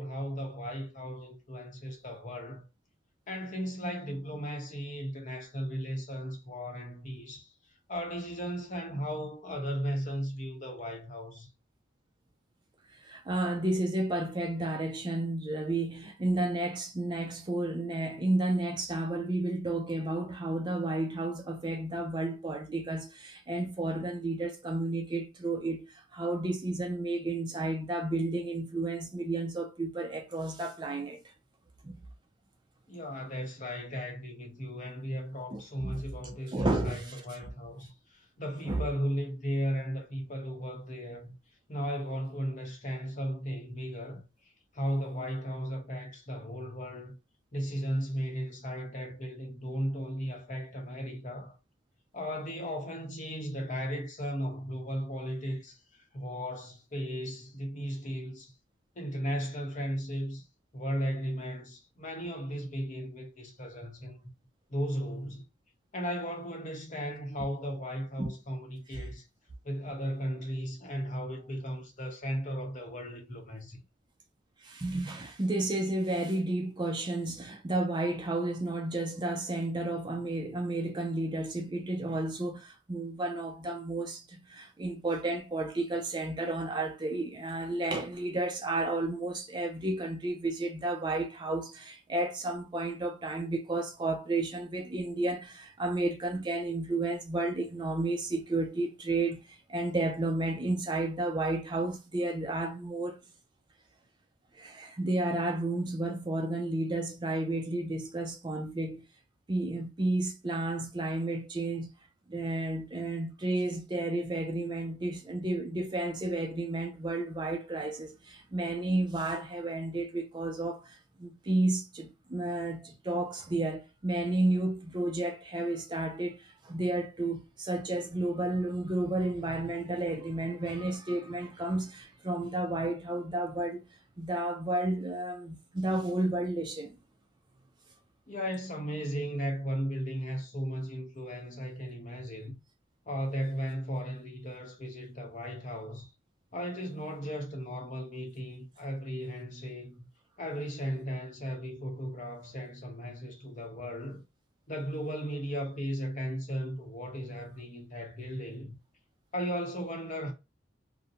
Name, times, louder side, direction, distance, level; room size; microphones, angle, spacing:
voice 1, 0.0-2.6 3.3-7.5 7.9-11.5 32.9-41.3 41.7-44.2 44.7-47.2 47.5-51.6 52.1-55.8 56.1-58.5 59.0-60.4 60.7-64.2 64.7-65.4 65.9-69.3 69.6-73.8 138.3-142.6 143.1-146.1 146.5-150.1 150.4-154.2 154.7-158.8 159.3-160.3, equal, 40° left, 0.8 m, -36 dB
voice 2, 13.0-31.2 31.8-32.0 35.5-36.0 36.5-37.2 38.7-38.9 68.2-68.3 74.6-103.2 104.6-109.0 109.5-111.9 112.3-133.8 134.2-136.9, right 2 dB, 25° right, 0.4 m, -32 dB
2.5 x 2.1 x 2.7 m
head